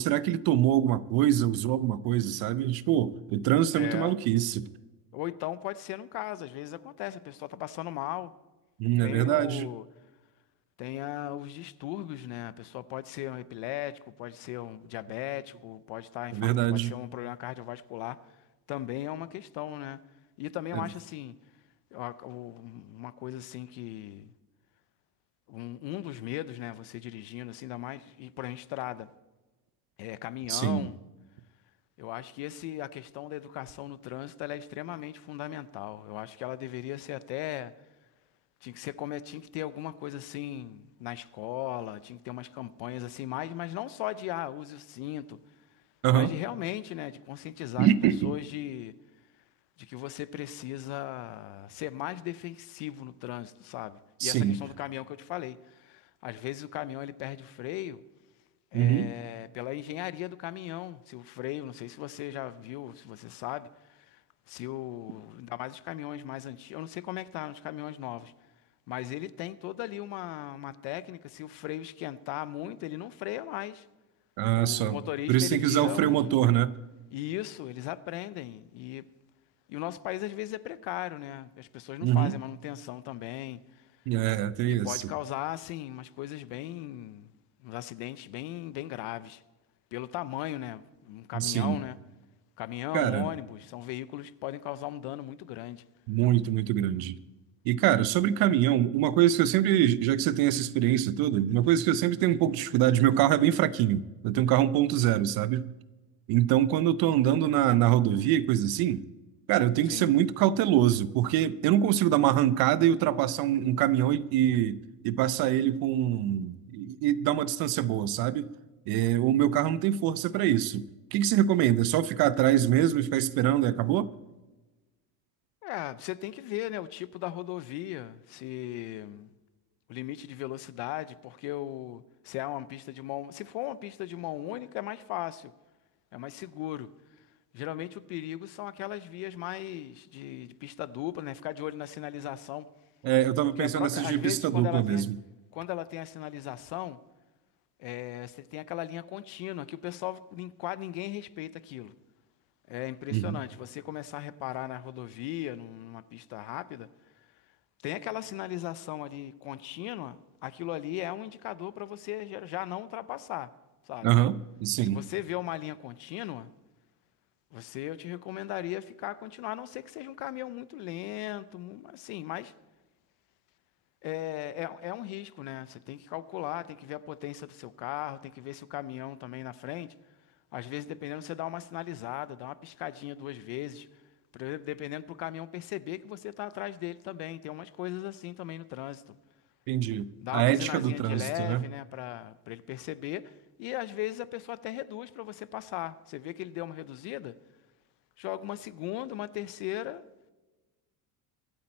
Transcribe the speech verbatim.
será que ele tomou alguma coisa, usou alguma coisa, sabe? Tipo, o trânsito é muito É. maluquice. Ou então pode ser num caso, às vezes acontece, a pessoa tá passando mal, Hum, é tem verdade. o, tem a- os distúrbios, né? A pessoa pode ser um epilético, pode ser um diabético, pode estar É infarto, pode ser verdade. um problema cardiovascular, também é uma questão, né? E também eu acho É, assim, a- o- uma coisa assim que um, um dos medos, né? Você dirigindo assim, ainda mais ir por uma estrada, é caminhão. sim. Eu acho que esse, a questão da educação no trânsito ela é extremamente fundamental. Eu acho que ela deveria ser até. Tinha que ser como é, tinha que ter alguma coisa assim na escola, tinha que ter umas campanhas assim, mais, mas não só de ah, use o cinto, mas de Aham. realmente, né, de conscientizar as pessoas de, de que você precisa ser mais defensivo no trânsito, sabe? E essa questão do Sim. caminhão que eu te falei. Às vezes o caminhão ele perde o freio Uhum. é, pela engenharia do caminhão. Se o freio, não sei se você já viu, se você sabe, se o, ainda mais os caminhões mais antigos, eu não sei como é que tá nos caminhões novos, mas ele tem toda ali uma, uma técnica, se o freio esquentar muito, ele não freia mais. Ah, O só. Por motorista, isso ele tem que usar o tira freio o... motor, né? E isso, eles aprendem. E, e o nosso país, às vezes, é precário, né? As pessoas não fazem Uhum. manutenção também. É, E tem pode isso. causar, assim, umas coisas bem... uns acidentes bem, bem graves. Pelo tamanho, né? Um caminhão, né? Sim. Caminhão, Cara, ônibus, são veículos que podem causar um dano muito grande. muito, muito grande. E, cara, sobre caminhão, uma coisa que eu sempre, já que você tem essa experiência toda, uma coisa que eu sempre tenho um pouco de dificuldade, meu carro é bem fraquinho. Eu tenho um carro um ponto zero, sabe? Então, quando eu tô andando na, na rodovia e coisa assim, cara, eu tenho que ser Sim, muito cauteloso, porque eu não consigo dar uma arrancada e ultrapassar um, um caminhão e, e, e passar ele com... e, e dar uma distância boa, sabe? É, o meu carro não tem força para isso. O que que você recomenda? É só ficar atrás mesmo e ficar esperando e acabou? é, você tem que ver, né, o tipo da rodovia, se o limite de velocidade, porque o, se é uma pista de mão, se for uma pista de mão única é mais fácil, é mais seguro. Geralmente o perigo são aquelas vias mais de, de pista dupla, né, ficar de olho na sinalização, É, eu tava porque a pensando própria, nessas às de vezes pista quando dupla ela tem, mesmo. quando ela tem a sinalização, é, você tem aquela linha contínua que o pessoal quase ninguém respeita aquilo. É impressionante. Uhum. Você começar a reparar na rodovia, numa pista rápida, tem aquela sinalização ali contínua, aquilo ali é um indicador para você já já não ultrapassar, sabe? Aham, Se sim. você vê uma linha contínua, você eu te recomendaria ficar continuar, a não ser que seja um caminhão muito lento, mu- assim, mas é, é, é um risco, né? Você tem que calcular, tem que ver a potência do seu carro, tem que ver se o caminhão também na frente. Às vezes, dependendo, você dá uma sinalizada, dá uma piscadinha duas vezes, pra- dependendo para o caminhão perceber que você está atrás dele também. Tem umas coisas assim também no trânsito. Entendi. Dá A uma ética do buzinazinha de trânsito, né? leve, né, para ele perceber. E às vezes a pessoa até reduz para você passar. Você vê que ele deu uma reduzida, joga uma segunda, uma terceira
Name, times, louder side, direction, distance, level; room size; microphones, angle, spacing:
voice 1, 0.0-4.7 8.8-9.7 16.3-16.9 20.7-20.9 30.5-30.9 46.0-46.3 47.8-48.3 54.2-54.6 58.7-59.1 74.4-75.0 75.3-76.7 82.0-82.3 84.1-85.0 91.3-91.8 92.9-93.3 96.1-97.2 97.7-105.7 106.3-109.0 109.5-114.8 115.0-118.5 118.9-120.9 121.1-124.1 143.0-145.2 153.1-153.4 164.0-164.3 164.6-165.0 189.7-191.6, right 12 dB, 55° right, 0.6 m, -24 dB
voice 2, 3.7-4.2 5.1-8.3 9.0-9.8 10.8-18.2 18.7-20.0 20.4-21.3 21.9-24.3 25.5-29.1 30.0-31.0 32.0-37.7 38.6-45.4 46.1-48.9 49.8-58.0 58.7-64.2 64.5-68.3 68.9-73.9 74.5-76.4 77.1-79.1 79.7-83.8 84.6-87.3 87.6-89.4 89.9-92.0 92.6-95.8 109.9-110.1 125.6-129.3 129.9-135.5 136.1-136.9 137.5-142.7 143.6-145.0 145.5-147.0 147.8-151.9 152.7-156.9 157.8-163.5 163.9-164.1 164.8-166.5 167.5-172.5 174.0-179.9 180.5-183.9 184.3-189.1 190.2-197.4 198.2-200.0, left 15 dB, 65° left, 0.7 m, -37 dB
23.5 x 8.6 x 4.3 m
cardioid pair, 140°, 46 cm